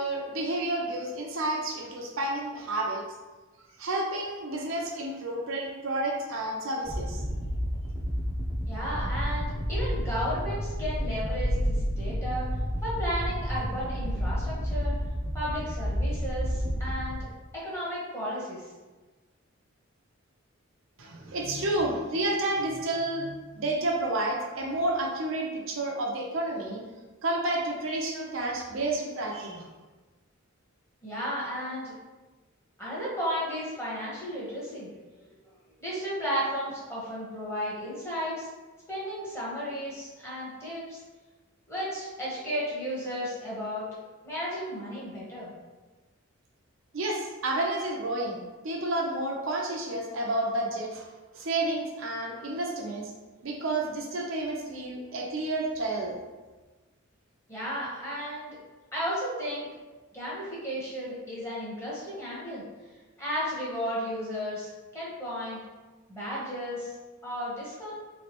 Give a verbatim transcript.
Your behavior gives insights into spending habits, helping business improve pro- products and services. Yeah, and even governments can leverage this data for planning urban infrastructure, public services, and economic policies. It's true, real time digital data provides a more accurate picture of the economy compared to traditional cash based tracking. Yeah, and another point is financial literacy. Digital platforms often provide insights, spending summaries, and tips which educate users about managing money better. Yes, awareness is growing. People are more conscientious about budgets, savings, and investments because digital payments leave a clear trail. Yeah, and I also think gamification is an interesting angle. Apps reward users, can point, badges, or discount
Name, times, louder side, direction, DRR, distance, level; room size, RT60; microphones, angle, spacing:
voice 1, 0.0-3.0 3.8-7.2 21.0-26.8 27.2-29.7 46.9-48.4 48.6-51.1 51.3-53.1 53.4-56.2, right 2 dB, 65° right, -1 dB, 0.6 m, -30 dB
sound 1, 6.8-17.2, equal, 15° right, 0.6 m, -30 dB
voice 2, 8.7-12.5 12.8-15.0 15.3-17.3 17.6-18.7 31.0-31.9 32.8-34.9 35.8-38.5 38.9-41.0 41.7-43.9 44.2-45.5 57.5-58.6 58.9-59.7 60.1-62.6 63.2-65.6 66.1-66.9 67.2-67.9, equal, 10° left, -7 dB, 1.1 m, -34 dB
3.4 x 3.2 x 2.9 m, 1.2 s
head